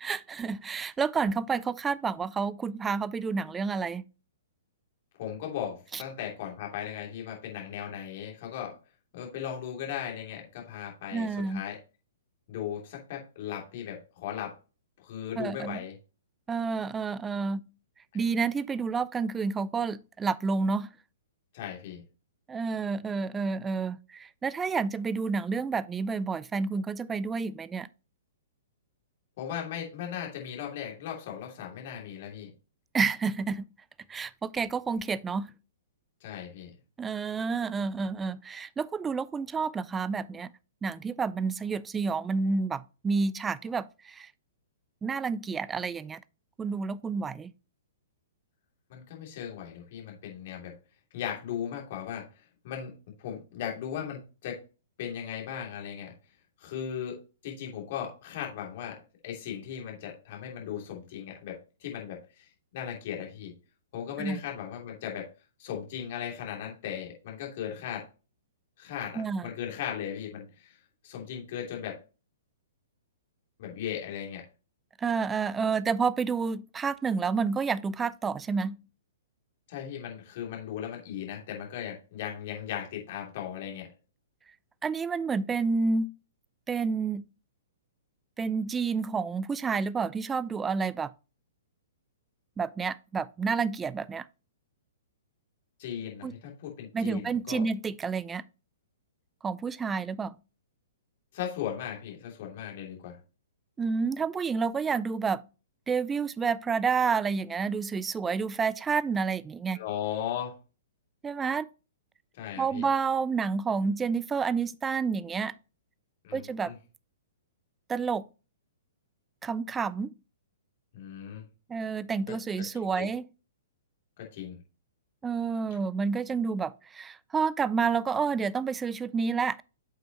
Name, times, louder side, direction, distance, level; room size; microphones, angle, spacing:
voice 1, 0.0-4.0 5.9-6.0 11.1-11.6 15.4-15.8 16.5-17.7 18.1-20.9 22.5-27.9 32.9-33.6 34.1-35.5 37.0-40.5 40.8-44.3 45.0-46.2 46.6-47.5 64.2-64.4 69.2-69.5 75.0-78.8 84.8-86.2 86.7-87.2 88.4-91.1 92.6-94.3 96.2-96.3 96.9-98.4 99.4-100.3 103.8-105.5 105.9-109.8 111.2-111.7 112.6-115.5 116.3-116.7 117.9-118.3 119.4-120.1 121.7-123.3 125.2-129.6, right 5 dB, 15° right, 0.3 m, -29 dB
voice 2, 5.2-8.8 9.1-11.8 12.5-14.6 15.0-16.0 18.1-18.2 21.5-22.0 29.4-32.5 36.2-36.7 48.9-50.7 51.1-52.9 53.2-54.6 55.0-56.1 56.6-63.5 63.9-65.3 65.6-68.1 68.8-70.8 71.0-72.0 73.6-74.4 79.7-83.9 95.8-97.6 101.3-103.2 109.7-110.5 112.3-112.9 116.2-116.7 120.9-121.4 122.7-123.1 124.2-124.6, left 9 dB, 50° left, 2.9 m, -37 dB
7.8 x 5.6 x 3.0 m
figure-of-eight pair, 115°, 0 cm